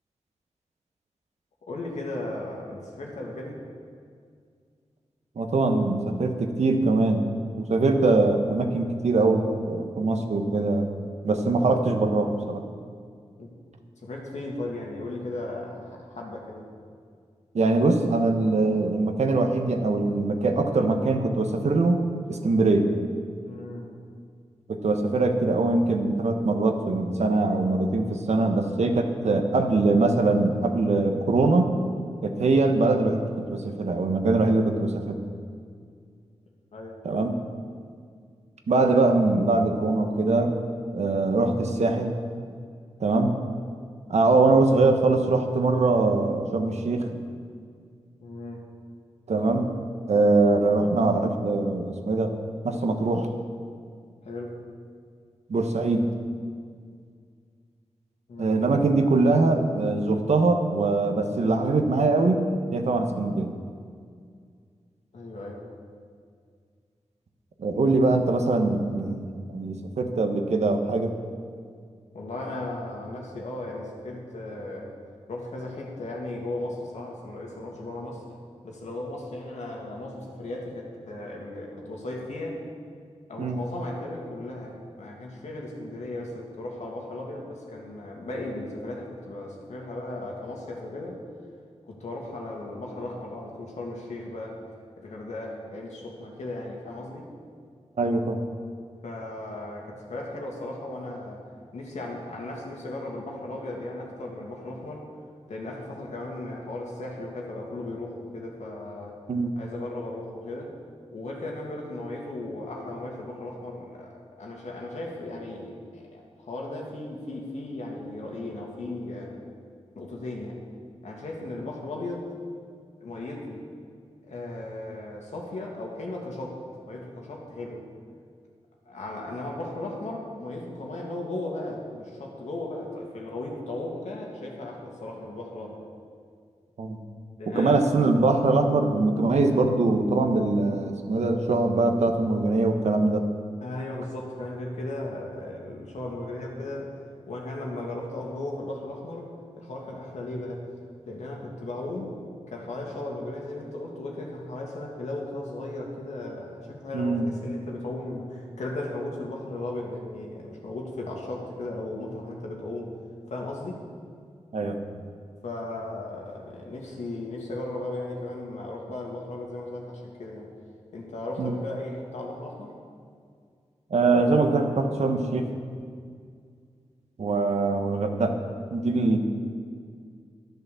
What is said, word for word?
قول لي كده، انت سافرت قبل كده؟ وطبعا سافرت كتير كمان، وسافرت أماكن كتير أوي في مصر وكده، بس ما خرجتش براها بصراحة. سافرت فين طيب؟ يعني قول لي كده، ح- حبة كده. يعني بص، أنا ال- المكان الوحيد يعني أو المكان أكتر مكان كنت بسافر له اسكندرية. امم. كنت بسافرها كتير أوي، يمكن ثلاث مرات في السنة أو مرتين في السنة، بس هي كانت قبل مثلا قبل كورونا. كانت هي البلد الوحيدة اللي كنت بسافرها أو المكان الوحيد اللي كنت بسافره. ايوه. تمام. بعد بقى بعد كورونا وكده، آه، رحت الساحل. تمام. اه وانا صغير خالص رحت مره شرم الشيخ. امم. تمام. آه رحنا آه اسمه ايه ده، مرسى مطروح، حلو. بورسعيد. آه امم. الاماكن دي كلها آه زرتها، وبس اللي علمت معايا قوي هي طبعا اسكندريه. ايوه، ايوه. آه قول لي بقى انت مثلا، آه يعني سافرت قبل كده او حاجه؟ والله انا عن نفسي اه يعني سافرت، آه، رحت كذا حتة يعني جوه مصر الصراحة، بس ما لسه ما رحتش بره مصر. بس لو جوه مصر يعني انا معظم سفرياتي كانت، آه، اللي كنت بصيف فيها، او مش مم. معظمها يعني تقريبا كلها، ما كانش فيه غير اسكندرية بس اللي كنت بروح على البحر الابيض. بس كان باقي السفريات اللي كنت بسافرها بقى كمصيف وكده، كنت بروح على البحر الأحمر بقى على طول، شرم الشيخ بقى، الغردقة، العين السخنة كده، يعني فاهم قصدي؟ ايوه طبعا. فكانت سفريات حلوة الصراحة. وأنا نفسي عن, عن نفسي نفسي أجرب البحر الأبيض يعني أكتر من البحر الأحمر، لأن آخر فترة كمان حوار الساحل وكده فبقى كله بيروح وكده، مم. فعايز أجرب أروح وكده. وغير كده كمان بيقولك إن ميته أحلى مياه في البحر الأحمر. أنا شا... أنا شايف يعني الحوار ده في في في يعني رأيين أو في نقطتين يعني. أنا شايف إن البحر الأبيض ميته آه، صافية أو حلوة كشط، ميته كشط حلوة. على إنما البحر الأحمر ميته كمية اللي هو جوه بقى، مش شط جوه بقى في الغويط تعوم وكده، شايفها أحلى الصراحة من البحر الأبيض. آه. لأن وكمان أنا. السن البحر الاحمر متميز برضو طبعا بال اسمه ايه ده، الشعب بقى بتاعته المرجانيه والكلام ده. ايوه بالظبط، كمان غير كده آه، الشعاب المرجانيه وكده. وانا كمان لما جربت اعوم جوه في البحر الاحمر، الحوار كان احلى ليه بقى؟ لان انا كنت بعوم، كان حواليا الشعاب المرجانيه زي ما انت قلت، وغير كده كان حواليا سمك ملون كده صغير كده، شكله حلو أوي، تحس ان انت بتعوم. الكلام ده مش موجود في البحر الابيض يعني، مش موجود في على الشط كده او مطرح ما انت بتعوم، فاهم قصدي؟ ايوه. ف نفسي نفسي اجرب قوي يعني كمان اروح بقى البحر الابيض زي ما قلت لك، عشان كده يعني. انت رحت قبل كده اي حته على البحر الاحمر؟ آه زي ما قلت لك رحت شرم الشيخ و- والغردقة. دي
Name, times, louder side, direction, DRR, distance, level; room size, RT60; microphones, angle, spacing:
voice 1, 1.7-3.6 13.4-13.5 14.0-16.6 23.5-23.9 36.7-37.0 48.2-48.6 54.2-54.6 58.3-58.6 65.1-65.6 72.1-74.9 75.3-78.2 78.6-82.6 83.3-91.2 91.9-94.6 95.0-97.2 99.0-101.4 101.7-105.1 105.5-109.2 109.6-110.7 111.1-119.4 120.0-120.6 121.0-122.3 123.0-123.6 124.3-126.6 126.9-127.8 128.9-135.8 137.4-137.8 143.6-146.9 147.3-150.6 151.1-152.1 152.5-162.9 163.3-163.8 165.4-170.5 170.9-172.7, left 2 dB, 85° left, -1 dB, 2.5 m, -36 dB
voice 2, 5.4-7.3 7.6-10.9 11.2-12.6 17.5-22.0 22.3-22.9 24.7-31.7 32.2-35.2 37.0-37.4 38.7-40.5 40.9-42.2 43.0-43.3 44.1-47.3 49.3-49.7 50.1-52.3 52.6-53.3 55.5-56.3 58.4-62.4 62.7-63.5 67.6-71.1 83.4-83.6 98.0-98.4 109.3-109.5 136.8-137.0 137.5-143.2 156.9-157.3 164.5-164.8 171.4-171.5 173.9-175.5 177.2-178.3 178.7-179.2, right 3 dB, 75° right, 5 dB, 1.3 m, -22 dB
11.0 x 10.5 x 7.0 m, 2.1 s
cardioid pair, 65°, 12 cm